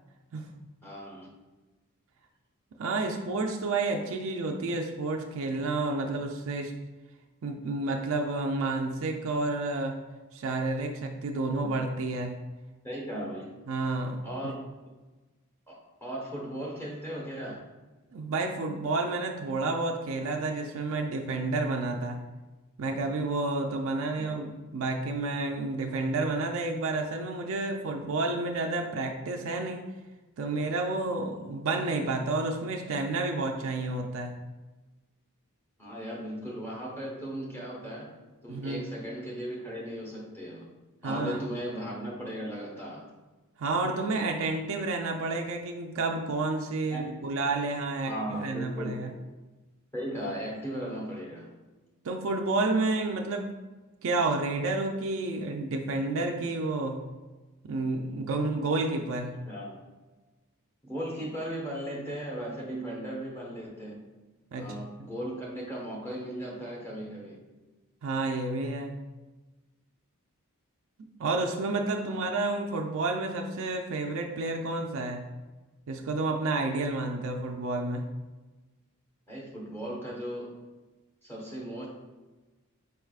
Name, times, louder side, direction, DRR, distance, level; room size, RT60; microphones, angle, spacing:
voice 1, 0.8-1.3 12.8-13.5 14.2-14.7 15.7-17.6 24.1-24.4 35.8-38.2 38.4-40.7 41.0-43.1 46.9-47.2 48.0-49.1 49.9-51.5 59.5-59.8 60.8-64.0 64.6-67.4 72.0-72.3 79.3-80.6 81.2-81.9, equal, 10° left, -3 dB, 1.1 m, -37 dB
voice 2, 2.8-6.7 7.4-10.0 10.3-12.4 13.7-14.5 18.1-22.2 22.8-29.9 30.4-34.4 38.5-38.9 41.0-41.4 43.6-49.1 52.0-53.5 54.0-57.0 57.6-59.3 64.5-64.7 68.0-68.9 71.2-75.3 75.9-78.1, right 3 dB, 60° right, 3 dB, 0.4 m, -30 dB
4.8 x 4.6 x 2.4 m, 1.2 s
head